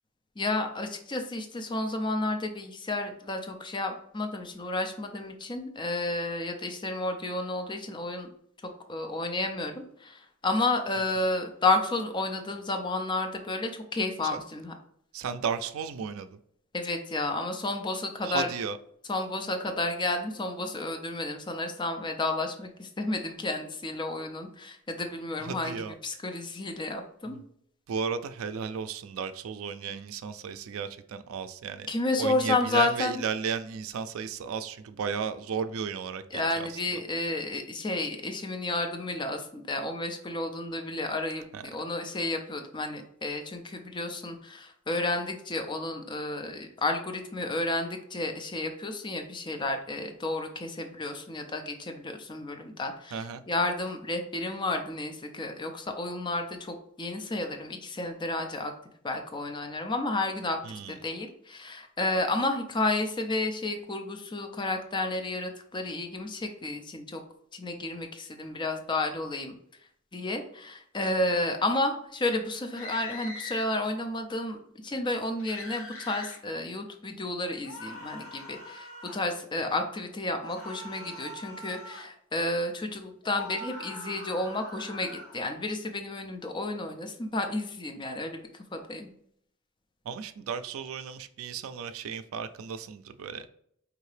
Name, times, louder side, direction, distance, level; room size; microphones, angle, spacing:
voice 1, 0.4-8.3 8.9-14.7 16.7-18.5 19.1-25.8 26.0-27.4 31.9-33.2 36.3-58.7 59.0-67.2 67.5-69.5 70.1-88.4 88.7-89.1, left 2 dB, 25° left, 0.5 m, -31 dB
voice 2, 15.1-16.4 18.2-18.8 25.4-25.9 27.2-27.4 27.9-31.9 32.2-36.8 41.5-41.6 53.1-53.4 60.6-61.0 90.1-93.5, right 6 dB, 85° right, 0.3 m, -34 dB
sound 1, 72.7-73.7 75.4-76.4 77.6-79.2 80.4-82.1 83.2-85.4, left 1 dB, 75° left, 0.9 m, -43 dB
4.8 x 2.7 x 3.2 m
head